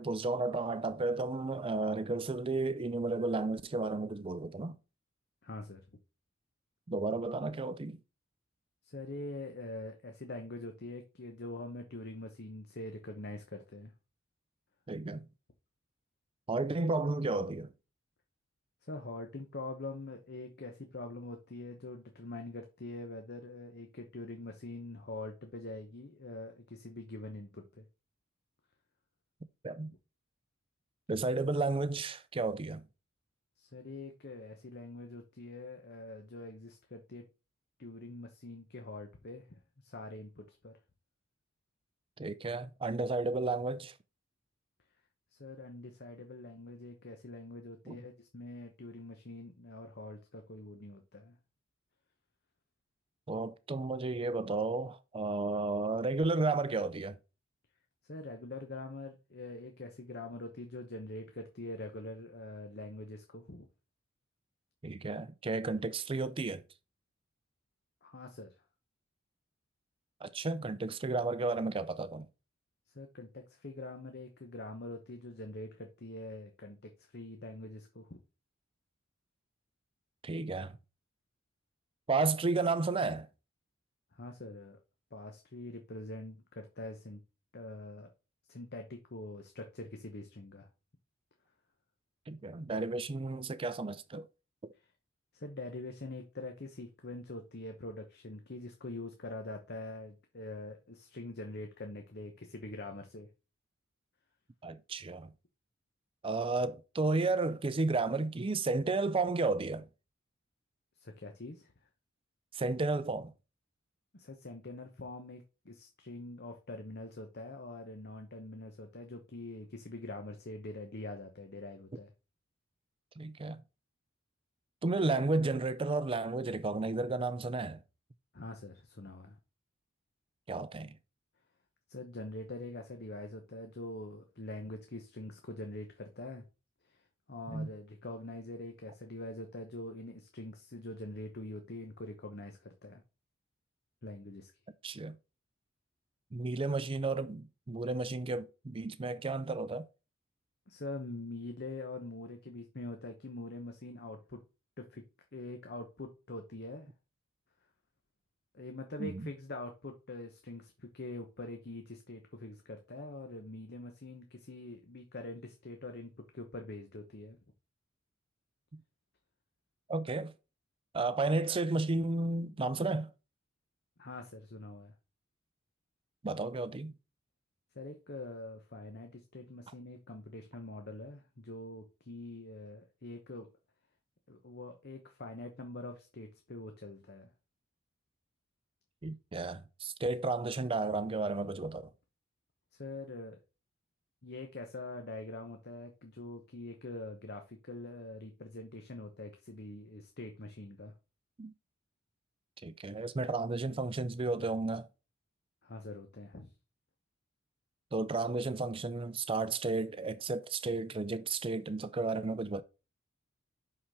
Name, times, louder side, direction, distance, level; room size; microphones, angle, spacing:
voice 1, 0.0-4.8 6.9-8.0 14.9-15.2 16.5-17.7 29.6-29.9 31.1-32.8 42.2-43.9 47.9-48.0 53.3-57.2 64.8-66.6 70.2-72.3 80.2-80.7 82.1-83.3 92.3-94.3 104.6-105.3 106.2-109.9 112.5-113.3 123.2-123.6 124.8-127.8 130.5-130.9 137.5-137.7 144.8-145.2 146.3-149.9 159.0-159.3 169.9-170.3 170.9-173.1 176.2-176.9 189.0-191.9 201.4-201.5 202.6-204.9 207.9-212.6, right 3 dB, 25° right, 0.4 m, -33 dB
voice 2, 5.4-5.8 8.8-13.9 18.8-27.8 33.6-37.3 37.8-40.7 45.4-51.4 58.1-63.7 68.0-68.5 72.9-78.2 84.1-84.8 85.1-87.2 87.5-88.1 88.5-90.7 95.3-103.3 111.0-111.7 114.1-122.1 128.3-129.4 131.9-136.4 136.9-137.0 137.3-143.0 144.0-144.5 150.7-154.4 154.8-155.0 155.3-156.9 158.5-167.4 174.0-174.9 177.7-183.5 184.3-187.3 192.8-193.4 194.2-200.9 205.6-206.5, left 2 dB, 55° left, 1.0 m, -44 dB
5.8 x 5.8 x 4.8 m
head